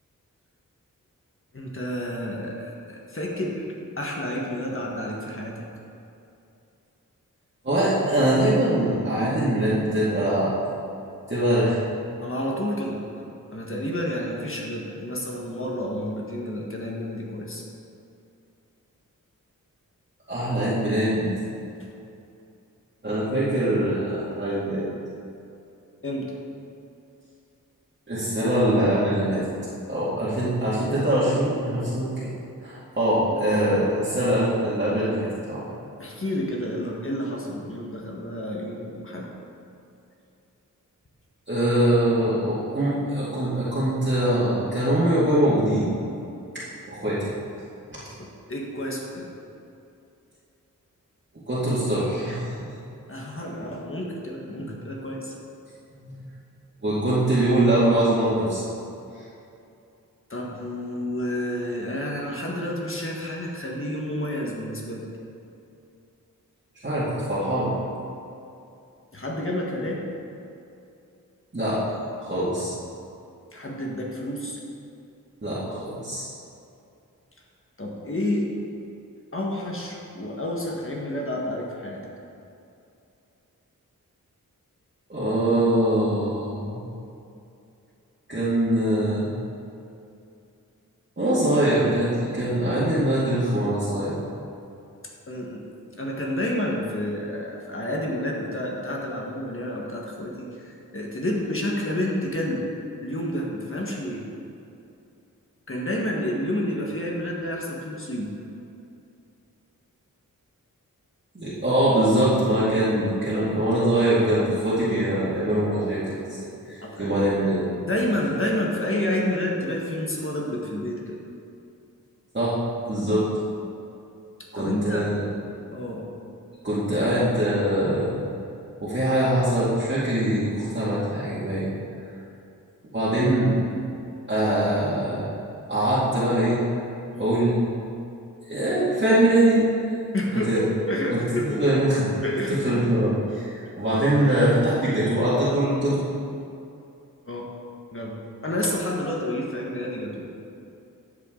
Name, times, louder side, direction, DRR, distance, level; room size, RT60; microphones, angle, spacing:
voice 1, 1.5-3.7 4.0-5.6 12.2-13.0 13.5-17.6 26.0-26.3 36.0-39.3 48.2-49.3 53.1-55.3 60.3-65.1 69.1-70.0 73.5-74.6 77.8-78.5 79.3-82.0 95.3-95.7 96.0-102.7 103.0-104.3 105.7-108.3 116.8-117.1 117.8-121.2 124.5-125.0 125.7-126.1 137.1-137.3 140.1-141.8 142.2-142.8 143.6-143.7 147.3-147.5 147.9-148.2 148.4-150.3, left 1 dB, 40° left, -2 dB, 1.6 m, -29 dB
voice 2, 7.6-10.5 11.3-11.8 20.3-21.3 23.0-24.9 28.1-29.4 29.9-32.3 32.6-35.6 41.5-45.9 46.9-47.2 51.5-52.7 54.6-54.7 56.0-56.2 56.8-58.6 59.1-59.2 66.8-67.7 71.5-71.8 72.2-72.8 75.4-76.3 85.1-86.8 88.3-89.3 91.2-94.2 111.3-116.4 116.6-117.6 122.3-122.6 122.9-123.3 124.5-125.2 126.6-128.1 128.8-131.6 132.9-133.5 134.3-135.3 135.7-136.6 137.2-137.6 138.5-139.9 140.3-140.6 141.1-142.1 142.5-146.0, right 1 dB, 35° right, -11 dB, 2.3 m, -23 dB
12.5 x 7.3 x 3.9 m, 2.6 s
wide cardioid pair, 70°, 33 cm